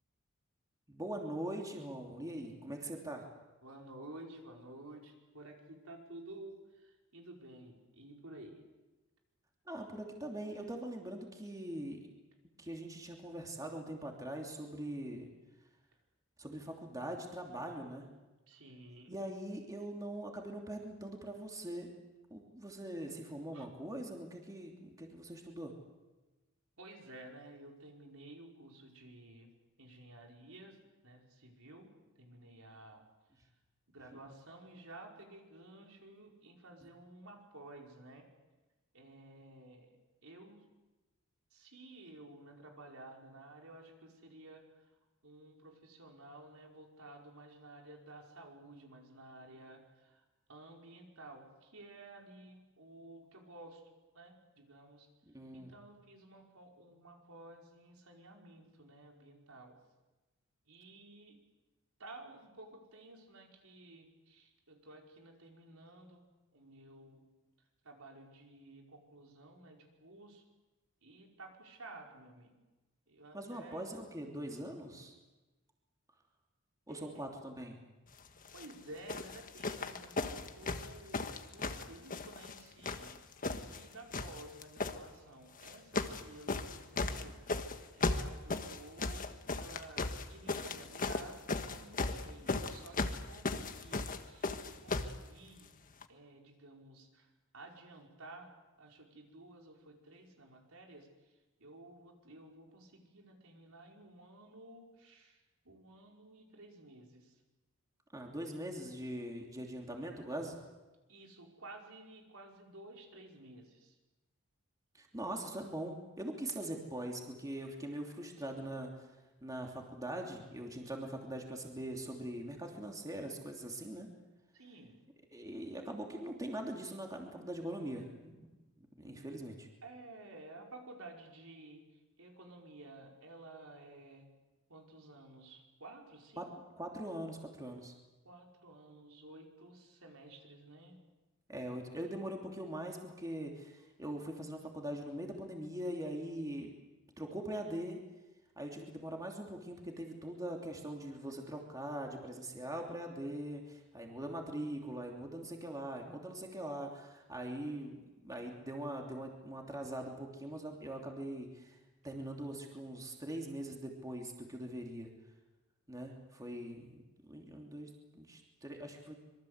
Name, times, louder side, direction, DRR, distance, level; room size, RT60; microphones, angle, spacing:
voice 1, 0.9-3.2 9.7-12.0 12.6-15.3 16.4-18.1 19.1-21.9 22.3-25.7 34.1-34.2 55.3-55.7 73.3-75.1 76.9-77.8 108.1-110.6 114.9-119.1 119.4-124.1 125.3-128.5 129.0-129.7 136.4-136.5 136.8-137.9 141.5-146.7 147.2-148.0 148.6-161.8 162.0-165.1 165.9-169.1, right 1 dB, 15° right, 1 dB, 2.9 m, -42 dB
voice 2, 3.6-8.7 18.5-19.2 23.5-23.7 26.8-29.5 29.8-30.8 31.0-31.9 32.2-33.1 33.9-38.2 38.9-39.9 40.2-40.6 41.5-44.9 45.2-50.2 50.5-53.8 54.1-55.1 55.5-59.7 60.7-61.4 62.0-66.2 66.5-67.3 67.8-70.4 71.0-72.5 73.1-73.9 76.9-77.2 78.5-83.1 83.6-87.4 87.9-95.7 96.1-98.5 98.8-107.4 111.1-114.0 124.5-125.0 129.0-129.3 129.8-134.3 134.7-136.5 138.2-141.0, right 2 dB, 75° right, 1 dB, 5.1 m, -53 dB
sound 1, 78.4-78.7 79.1-82.6 82.8-83.8 84.1-85.0 85.6-86.2 86.5-95.2 96.0-96.1, left 3 dB, 40° left, 1.5 m, -36 dB
26.0 x 23.5 x 8.1 m, 1.1 s
head